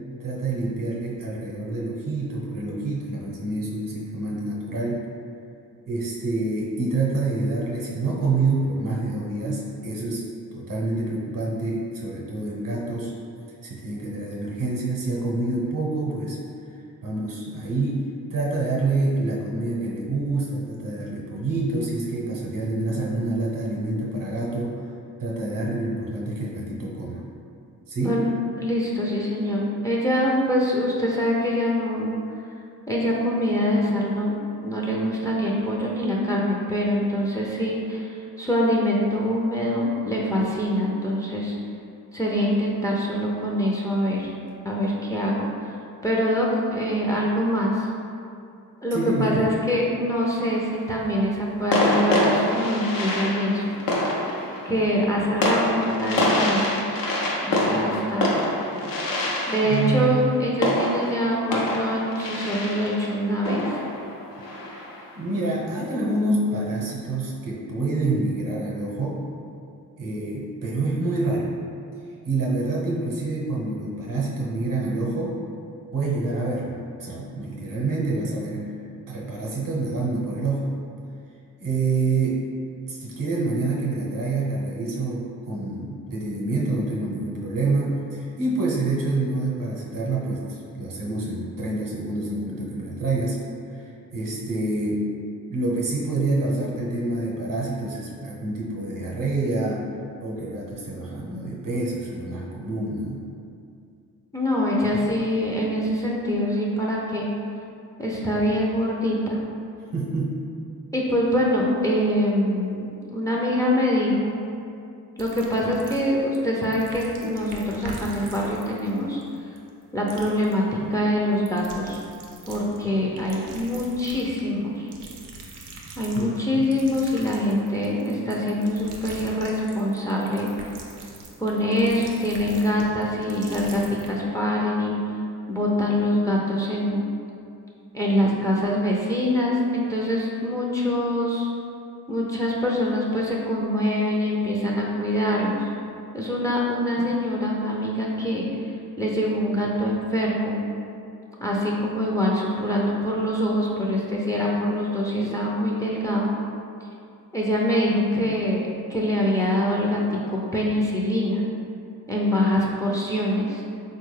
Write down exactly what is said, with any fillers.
Trata de limpiarle alrededor del ojito, por el ojito, la manzanilla es un desinflamante natural, este, y trata de darle, si no ha comido por más de dos días, eso es totalmente preocupante, sobre todo en gatos, se tienen que traer de emergencia. Si ha comido poco, pues vamos ahí, trata de darle la comida que le gusta, trata de darle pollito, si es que en casualidad tendrás alguna lata de alimento para gato, trata de darle, lo importante es que el gatito coma, ¿sí? Bueno, listo, sí, señor. Ella, pues usted sabe que ella no, ella comida de sal no, no le gusta ni el pollo ni la carne, pero entonces sí, su alimento húmedo le fascina, entonces sería intentar solo con eso a ver, a ver qué hago. Pero Doc, eh, algo más. Lo Sí, que dime, pasa es dime. que no sé si también esa puede ayudar con mi hija y eso, que hace rato no la descanso, no la descanso. De hecho, Mm, ella tiene ya cuatro años y solo lo he hecho una vez. Mira, hay algunos parásitos que pueden migrar al ojo, eh, pero es muy raro. Y la verdad, inclusive cuando los parásitos migran al ojo, puedes llegar a verlo. O sea, literalmente vas a ver al parásito nadando por el ojo. Eh, si quieres, mañana que me la traigas, la reviso con detenimiento, no tengo ningún problema. Y pues el hecho de no desparasitarla, pues lo hacemos en treinta segundos en el momento que me la traigas. Este, lo que sí podría causarte el tema de parásitos es algún tipo de diarrea o que el gato esté bajando de peso, eso es lo más común, ¿no? No, ella sí, en ese sentido, sí, para qué, está bien gordita. Y pues bueno, em, una amiga me dijo, lo que pasa es que usted sabe que nosotros acá en el barrio tenemos la problemática de los gatos, porque hay muchísimos, hay muchísimos y la gente está siendo súper irresponsable con eso, tienen gatas y las gaticas paren y botan los gatos en, en las casas vecinas, entonces muchos, muchas personas pues se conmueven y empiezan a cuidarlos. Es una, una señora, una amiga que les llegó un gato enfermo, así como igual supurando por los ojos, pero este sí era por los dos y estaba muy delgado. Ella me dijo que, que le había dado al gatico penicilina en bajas porciones.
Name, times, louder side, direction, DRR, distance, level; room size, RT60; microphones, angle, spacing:
voice 1, 0.2-5.0 5.9-10.3 10.5-13.1 13.6-16.4 17.0-18.0 18.3-24.8 25.2-27.2 27.9-28.2 48.9-49.5 59.6-60.2 65.1-69.2 70.0-71.5 72.2-75.4 75.9-78.7 79.1-80.7 81.6-82.4 82.9-93.4 93.7-95.0 95.5-99.8 100.2-103.2 109.9-110.4 126.1-126.7, right 2 dB, 60° right, -3 dB, 0.9 m, -27 dB
voice 2, 28.6-32.1 32.9-34.4 34.6-41.6 42.1-44.3 44.6-45.7 46.0-47.9 48.8-53.7 54.7-57.0 57.5-58.5 59.5-63.8 104.3-107.3 108.0-109.4 110.9-114.4 115.2-119.2 119.9-120.6 120.9-122.0 122.5-124.9 126.0-130.5 131.4-135.0 135.5-137.1 137.9-141.5 142.1-145.7 146.1-148.5 149.0-150.6 151.4-156.3 157.3-158.6 158.9-160.0 160.3-161.4 162.1-163.6, equal, 10° left, -4 dB, 0.6 m, -24 dB
sound 1, 50.2-50.8 51.7-65.1, left 1 dB, 60° left, 0.7 m, -26 dB
sound 2, 115.2-116.4 116.6-119.8 120.1-120.5 121.3-122.8 123.2-124.5 124.9-134.1, right 2 dB, 85° right, 0.6 m, -42 dB
3.6 x 2.3 x 3.2 m, 2.5 s
supercardioid pair, 55°, 38 cm